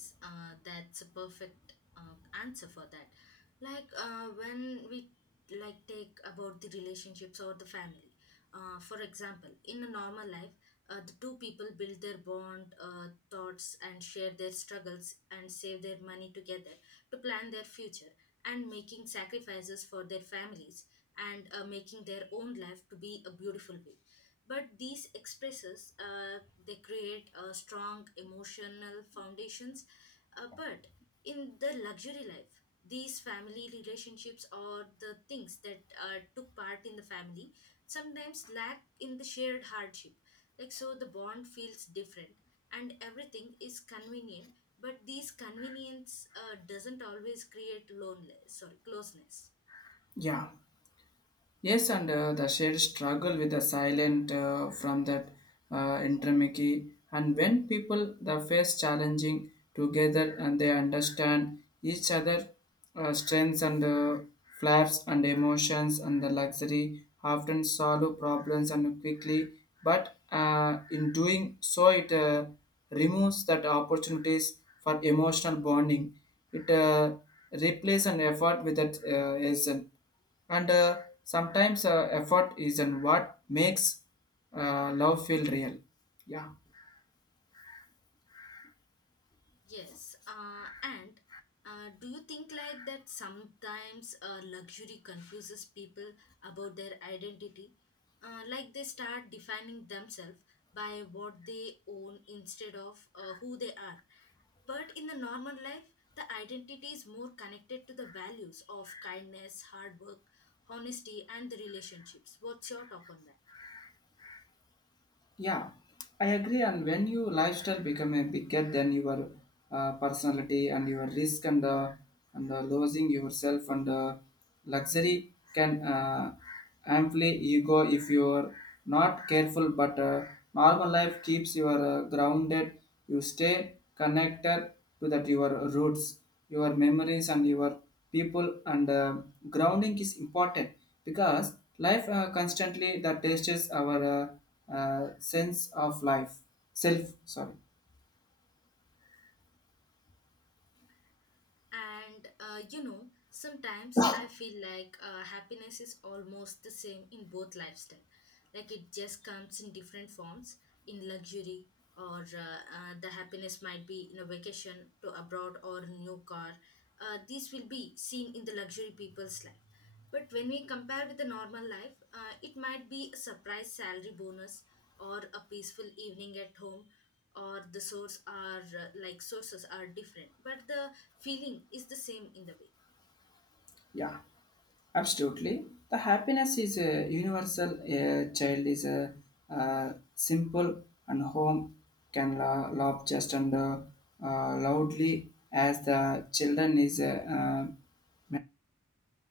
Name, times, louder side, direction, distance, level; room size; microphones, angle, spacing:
voice 1, 0.0-1.5 2.0-5.1 5.5-18.1 18.4-30.8 31.2-32.5 32.8-42.4 42.7-44.5 44.8-49.5 89.7-91.1 91.6-97.7 98.2-100.4 100.7-104.3 104.7-105.9 106.2-113.4 151.7-160.6 160.9-161.7 162.0-174.6 175.0-177.0 177.3-182.7, left 4 dB, 55° left, 0.7 m, -44 dB
voice 2, 50.2-50.5 51.6-55.4 55.7-59.5 59.8-62.5 63.0-69.5 69.8-72.5 72.9-74.5 74.9-76.1 76.5-77.2 77.5-79.9 80.5-83.9 84.5-85.8 86.3-86.5 87.6-87.8 88.3-88.7 90.6-90.7 108.9-109.1 113.5-113.9 114.2-114.4 115.4-115.7 116.2-119.4 119.7-122.0 122.3-124.2 124.7-132.8 133.1-134.7 135.0-136.1 136.5-137.8 138.1-140.7 141.1-144.4 144.7-146.3 146.8-147.6 154.0-154.2 183.9-184.2 184.9-189.2 189.5-191.7 192.1-193.9 194.2-197.8 198.3-198.4, left 2 dB, 20° left, 0.4 m, -29 dB
5.1 x 2.3 x 3.5 m
head